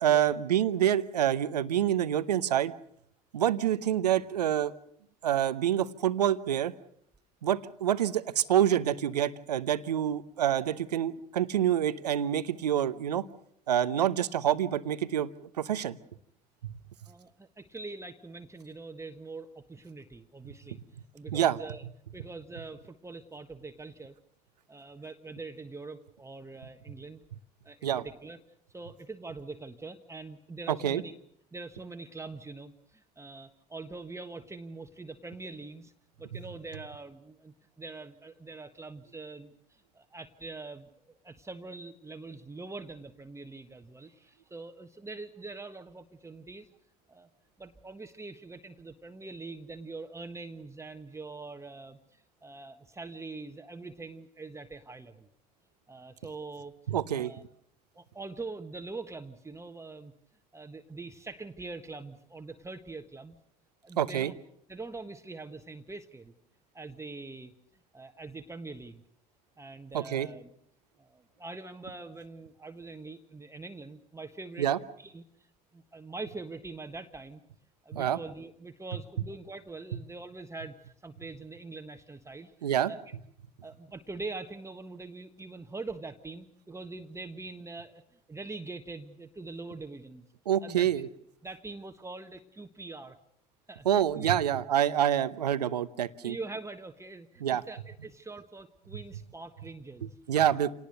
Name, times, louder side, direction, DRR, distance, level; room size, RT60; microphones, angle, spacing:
voice 1, 0.0-2.7 3.3-4.7 5.2-6.7 7.4-13.3 13.7-16.0 21.3-21.6 27.8-28.0 30.7-31.0 56.9-57.3 64.0-64.3 69.9-70.3 74.6-74.8 77.9-78.2 82.6-82.9 90.5-91.1 93.8-96.4 97.4-97.6 100.0-100.7, right 10 dB, 85° right, 15 dB, 0.9 m, -27 dB
voice 2, 17.1-20.8 21.1-21.8 22.1-24.1 24.7-27.2 27.6-28.4 28.7-31.1 31.5-35.9 36.2-46.7 47.1-47.3 47.6-55.3 55.9-56.8 57.1-57.4 57.9-60.1 60.5-63.3 63.8-64.4 64.7-66.3 66.7-67.5 67.9-69.0 69.6-70.5 71.0-74.7 75.0-75.5 75.7-77.4 77.8-83.0 83.6-88.0 88.3-90.3 90.6-90.9 91.4-93.2 93.7-93.9 94.1-94.3 96.2-100.1, right 3 dB, 15° right, 6 dB, 1.4 m, -43 dB
28.0 x 19.0 x 6.7 m, 0.71 s
hypercardioid pair, 65°, 20 cm